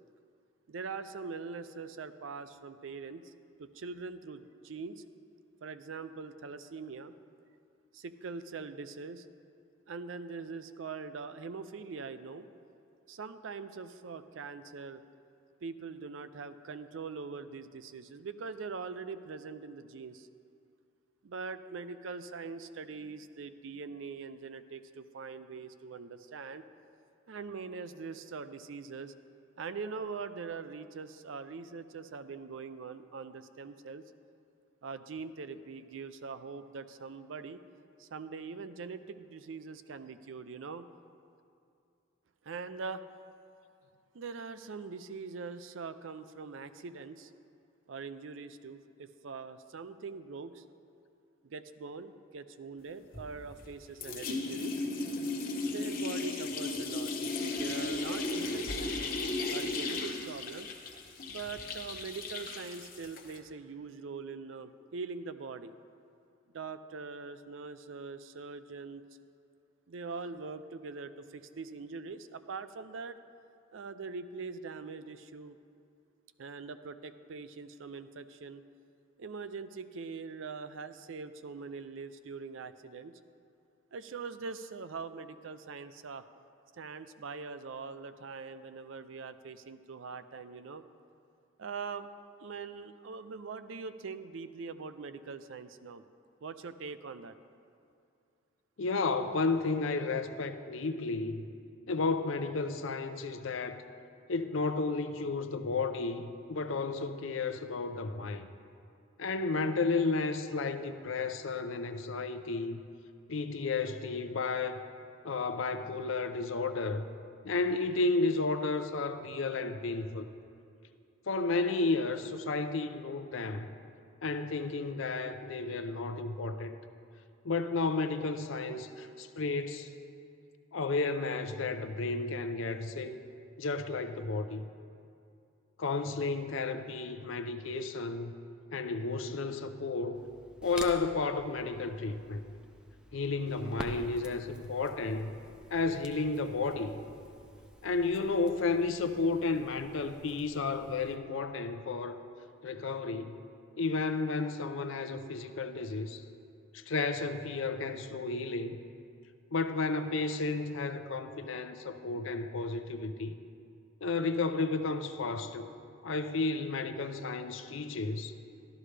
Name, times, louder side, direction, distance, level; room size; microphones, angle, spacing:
voice 1, 0.7-3.3 3.6-5.0 5.6-7.1 7.9-9.3 9.9-12.5 13.1-15.0 15.6-20.3 21.2-26.6 27.3-29.1 29.6-34.0 34.8-37.6 38.0-40.9 42.4-43.0 44.1-47.3 47.9-50.6 51.4-54.8 55.6-59.0 59.5-60.7 61.2-65.8 66.5-69.0 69.9-73.2 73.7-75.6 76.4-78.6 79.2-83.2 83.9-86.3 86.7-90.8 91.6-92.1 92.4-96.0 96.4-97.4, right 4 dB, 70° right, 0.5 m, -42 dB
sound 1, 53.1-53.8 54.0-63.4, left 3 dB, 45° left, 1.0 m, -35 dB
voice 2, 98.8-101.5 101.9-103.8 104.3-108.5 109.2-112.8 113.3-114.8 115.2-117.0 117.4-120.3 121.3-123.7 124.2-126.8 127.4-129.9 130.7-133.2 133.6-134.6 135.8-138.3 138.7-140.2 140.6-142.4 143.1-145.3 145.7-147.0 147.8-152.2 152.6-153.3 153.8-156.3 156.7-158.8 159.5-163.3 164.0-165.7 166.0-168.3, left 3 dB, 75° left, 0.6 m, -32 dB
Crackle, 140.1-151.2, equal, 5° right, 0.5 m, -50 dB
13.0 x 12.5 x 3.3 m
head